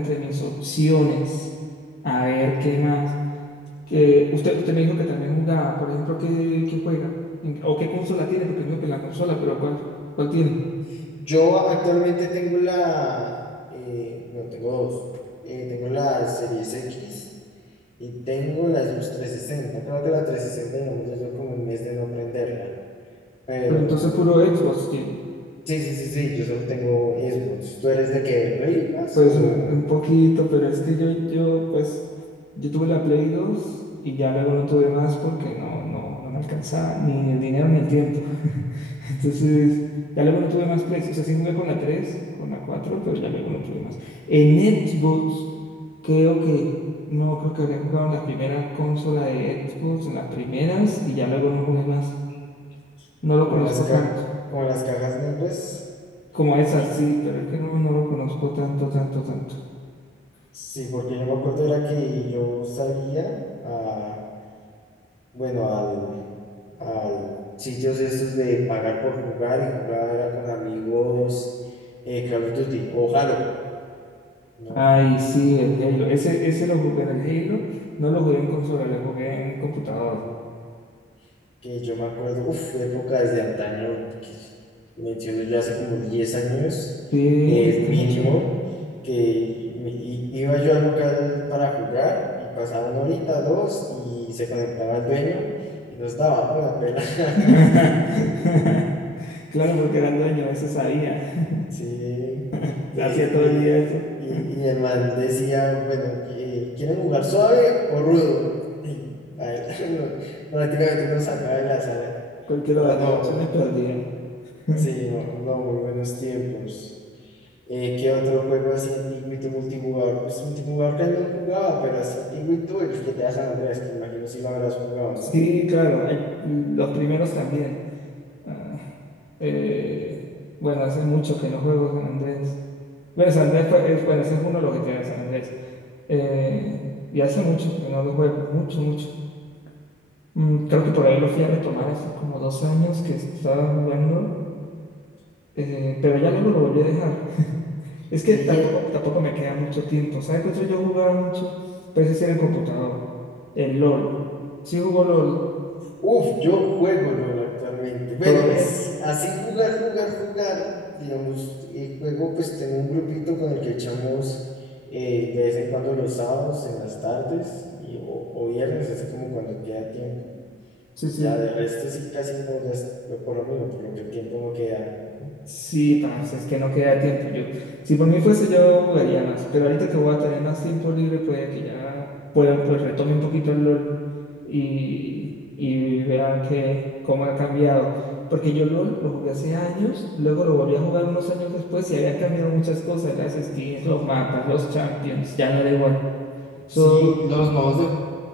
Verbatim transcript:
de mis opciones. A ver, ¿qué más? Que usted, usted me dijo que también jugaba, por ejemplo, ¿qué, qué juega? ¿O qué consola tiene? Porque no es la consola, pero ¿cuál, cuál tiene? Yo actualmente tengo la, eh, no, tengo dos. Eh, tengo la Series X y tengo la Xbox trescientos sesenta. Creo que la trescientos sesenta digamos ya llevo como un mes de no prenderla. Pero, pero entonces puro Xbox tiene. Sí, sí, sí, sí, yo solo tengo Xbox. ¿Tú eres de qué? ¿Play? Pues un, un poquito, pero es que yo, yo, pues, yo tuve la Play dos y ya luego no tuve más porque no, no, no me alcanzaba ni el dinero ni el tiempo. Entonces, ya luego no tuve más Play. O sea, sí jugué con la tres, con la cuatro, pero ya luego no tuve más. En Xbox, creo que, no, creo que había jugado en la primera consola de Xbox, en las primeras, y ya luego no jugué más. No lo conozco tanto. ¿Como las cajas negras? Como esas, sí, pero es que no, no lo conozco tanto, tanto, tanto. Sí, porque yo me acuerdo era que yo salía a, bueno, al, al sitios estos de pagar por jugar y jugar era con amigos, eh, Call of Duty o Halo. ¿No? Ay, sí, el Halo. Ese, ese lo jugué en el Halo, no lo jugué en consola, lo jugué en computador. Que yo me acuerdo, uff, épocas de antaño, que menciono yo hace como diez años, sí, eh, mínimo, que me, iba yo al local para jugar y pasaba una horita, dos, y se conectaba el dueño y nos daba una pena. Claro, porque era el dueño, eso sabía. Sí. Hacía todo el día eso. Y, y el man decía, bueno, ¿quieren jugar suave o rudo? A ver, no, prácticamente nos sacaba de la sala. Cualquiera de las dos opciones perdía. Sí, no, no, muy buenos tiempos. Eh, ¿Qué otro juego así antiguito multijugador? Pues multijugador que no jugaba, pero así antiguito, el G T A San Andreas, que imagino si lo habrás jugado. Sí, claro, los primeros también. Uh, eh, bueno, hace mucho que no juego San Andreas. Bueno, San Andreas fue, bueno, ese es uno de los G T A San Andreas. Eh, y hace mucho que no lo juego, mucho, mucho. Creo que por ahí lo fui a retomar hace como dos años que estaba jugando, eh, pero ya luego lo volví a dejar. Es que tampoco, tampoco me queda mucho tiempo. ¿Sabes qué otro yo jugaba mucho? Pero ese era el computador, el LOL. ¿Sí jugó LOL? Uf, yo juego LOL actualmente. Bueno, es así jugar, jugar, jugar. Digamos, el juego, pues tengo un grupito con el que echamos eh, de vez en cuando los sábados en las tardes. O, o viernes, así como cuando queda tiempo. Sí, sí. Ya de resto sí casi no, ya por lo mismo, por lo que el tiempo no queda. Sí, pues es que no queda tiempo. Yo, si por mí fuese yo jugaría más, pero ahorita que voy a tener más tiempo libre puede que ya pueda, pues retome un poquito el LOL y, y vean que, cómo ha cambiado. Porque yo LOL lo jugué hace años, luego lo volví a jugar unos años después y había cambiado muchas cosas, las skins, los mapas, los champions, ya no era igual. So, sí, los modos de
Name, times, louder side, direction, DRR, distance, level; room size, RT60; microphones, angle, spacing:
voice 1, 0.0-1.5 2.0-3.1 3.9-7.1 7.4-9.8 10.2-10.5 23.7-25.2 29.2-32.0 32.6-33.7 34.0-39.8 40.2-42.1 42.4-45.4 46.0-46.7 47.1-52.1 53.2-54.1 56.3-59.4 74.7-77.6 78.0-80.2 87.1-88.3 97.3-98.9 99.2-101.6 102.5-104.0 104.3-104.5 112.5-114.1 114.7-114.9 125.3-127.8 128.4-128.8 129.4-130.2 130.6-132.5 133.2-135.5 136.1-136.8 137.1-139.1 140.3-144.3 145.6-147.5 148.1-148.7 148.9-151.5 151.9-153.0 153.6-154.1 154.6-155.4 158.2-158.7 171.0-171.4 175.5-182.0 182.3-183.9 184.4-186.8 187.1-188.0 188.3-196.0 196.7-197.1, left 1 dB, 55° left, -3 dB, 1.3 m, -21 dB
voice 2, 11.3-13.3 13.7-14.9 15.4-17.2 18.0-22.7 23.5-24.2 25.7-29.7 53.5-54.1 54.5-55.8 60.5-64.2 65.3-66.1 66.8-67.3 67.6-71.5 72.0-73.4 74.6-74.9 81.6-84.5 85.0-86.9 87.5-88.5 89.0-95.4 95.9-97.6 101.8-102.5 102.9-103.6 104.2-108.5 108.8-112.1 112.7-113.4 114.8-116.9 117.7-125.4 148.3-148.7 156.0-158.6 159.0-164.4 164.9-170.3 171.0-172.8 173.1-174.9 175.2-175.3 196.8-197.9, left 1 dB, 35° left, -10 dB, 2.2 m, -24 dB
18.0 x 15.5 x 4.1 m, 2.2 s
head